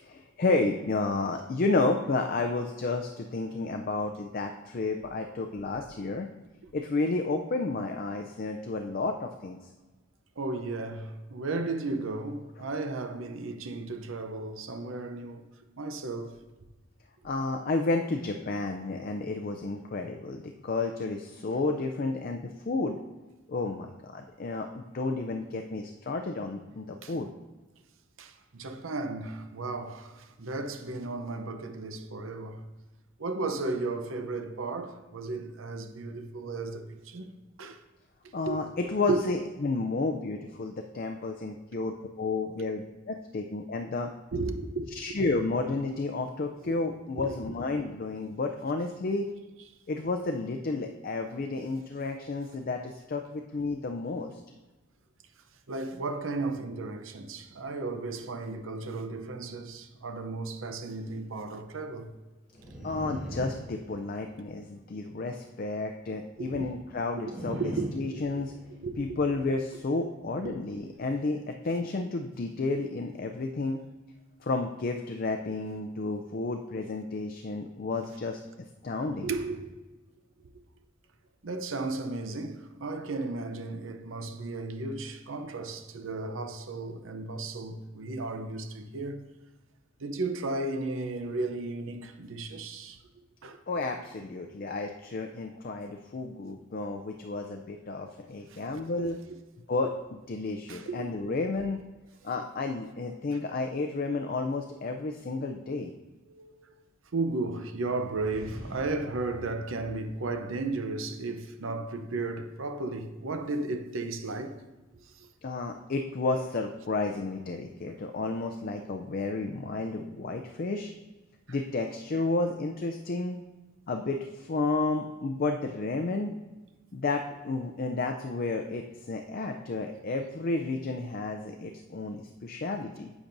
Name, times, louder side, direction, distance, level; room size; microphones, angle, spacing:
voice 1, 0.0-6.3 6.7-9.6 12.6-12.7 17.2-23.0 23.5-27.3 38.3-44.1 45.0-49.3 49.9-54.4 62.8-68.5 69.0-73.8 74.4-78.4 78.8-79.3 93.7-99.2 99.7-101.8 102.2-105.9 115.4-120.9 121.5-123.4 123.9-126.3 126.9-133.1, left 3 dB, 45° left, 0.5 m, -31 dB
voice 2, 10.4-15.4 15.8-16.4 27.0-27.1 28.2-32.6 33.2-37.3 37.6-37.8 38.5-38.6 39.1-39.2 44.3-45.0 46.6-46.8 47.2-47.3 55.7-62.1 66.4-66.7 67.5-67.8 68.1-68.2 68.8-69.0 79.2-79.7 81.4-89.2 90.0-93.0 93.4-93.6 98.5-98.6 99.0-99.1 100.7-101.0 106.3-106.6 107.1-114.6, right 3 dB, 85° right, 0.7 m, -34 dB
sound 1, 62.5-64.4 67.3-68.9, right 1 dB, 5° right, 1.5 m, -39 dB
sound 2, 107.9-110.9, right 1 dB, 30° right, 2.3 m, -48 dB
9.9 x 7.2 x 2.6 m
head